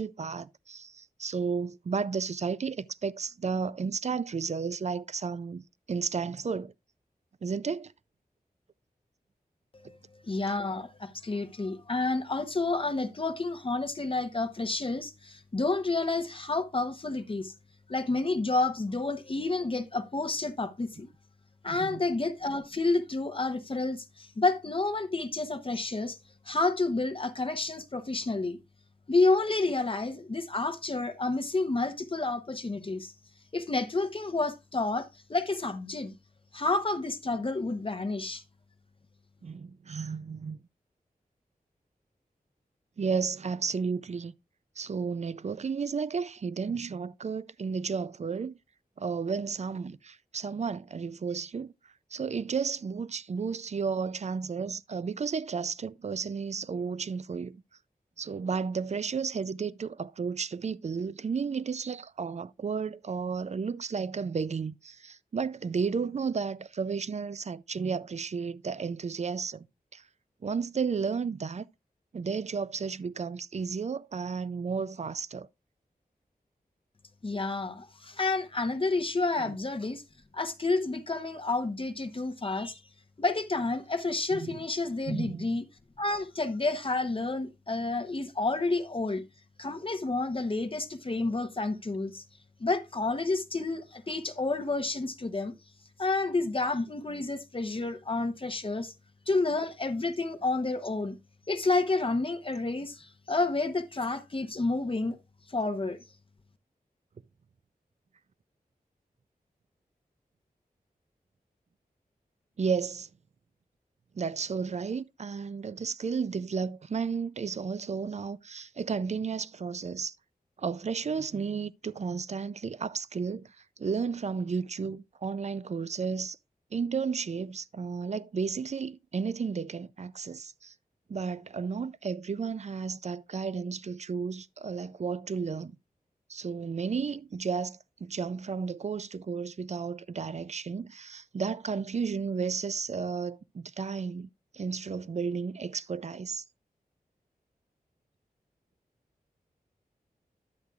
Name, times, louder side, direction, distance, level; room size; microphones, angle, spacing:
voice 1, 0.0-6.7 7.4-7.9 21.7-22.0 39.4-40.6 43.0-44.3 44.8-48.6 49.0-51.7 52.1-57.6 58.2-69.7 69.9-70.0 70.4-71.7 72.1-75.5 79.4-79.5 84.3-84.6 85.1-85.5 112.6-113.1 114.1-120.1 120.6-126.4 126.7-130.7 131.1-135.7 136.3-144.3 144.5-146.4, right 5 dB, 50° right, 0.4 m, -33 dB
voice 2, 10.2-17.5 17.9-21.1 21.6-26.2 26.5-28.6 29.1-33.1 33.5-36.2 36.5-38.4 77.2-80.0 80.3-82.8 83.2-85.6 86.0-89.2 89.6-92.2 92.6-95.5 96.0-98.9 99.3-101.2 101.5-105.2 105.5-106.0, left 3 dB, 35° left, 0.8 m, -30 dB
10.5 x 8.0 x 2.3 m
wide cardioid pair, 95°, 15 cm